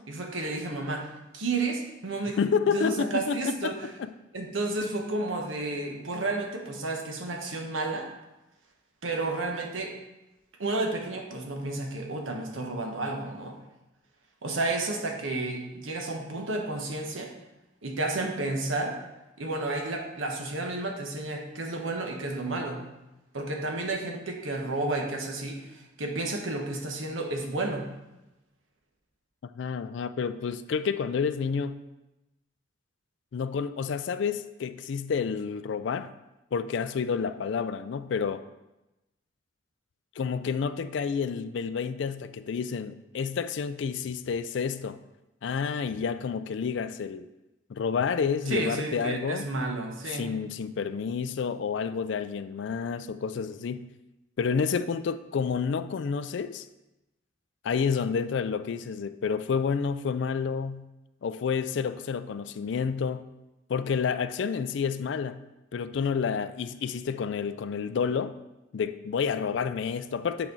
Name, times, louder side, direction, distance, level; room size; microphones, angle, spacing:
voice 1, 0.1-2.4 2.7-3.9 4.3-8.1 9.0-10.0 10.6-13.6 14.4-17.3 17.8-19.0 19.4-22.8 23.3-27.8 48.5-50.3, right 2 dB, 80° right, 1.2 m, -31 dB
voice 2, 2.4-3.7 4.0-4.1 29.5-31.8 33.3-36.1 36.5-38.4 40.2-45.0 45.4-47.3 47.7-49.5 50.1-53.9 54.4-56.7 57.6-60.9 61.2-63.2 63.7-65.4 65.7-68.3 68.7-70.5, left 6 dB, 65° left, 0.3 m, -29 dB
8.2 x 4.3 x 4.0 m
head